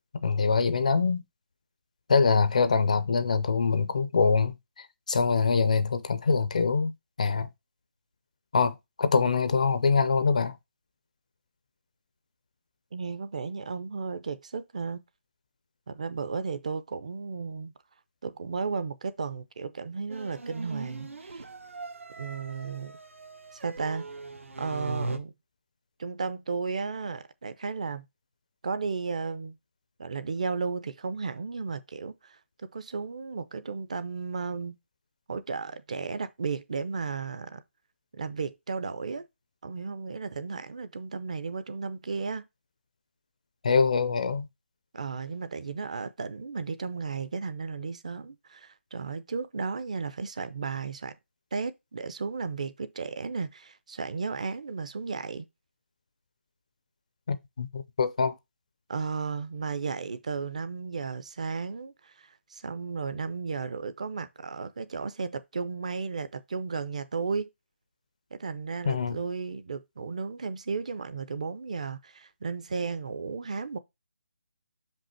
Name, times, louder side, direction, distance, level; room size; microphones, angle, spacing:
voice 1, 0.1-1.2 2.1-4.6 5.1-6.9 7.2-7.5 8.5-10.6 43.6-44.5 57.3-58.3 68.9-69.2, left 5 dB, 35° left, 0.5 m, -24 dB
voice 2, 12.9-15.0 15.9-17.7 18.2-21.5 22.2-23.0 23.5-24.1 24.6-25.3 26.0-28.1 28.6-29.6 30.0-34.8 35.3-37.6 38.1-39.3 39.6-42.5 44.9-51.2 51.5-55.5 58.9-67.5 68.3-73.8, right 4 dB, 30° right, 0.6 m, -34 dB
sound 1, 20.1-25.2, right 2 dB, 90° right, 1.5 m, -39 dB
5.9 x 5.4 x 4.3 m
hypercardioid pair, 175°, 7 cm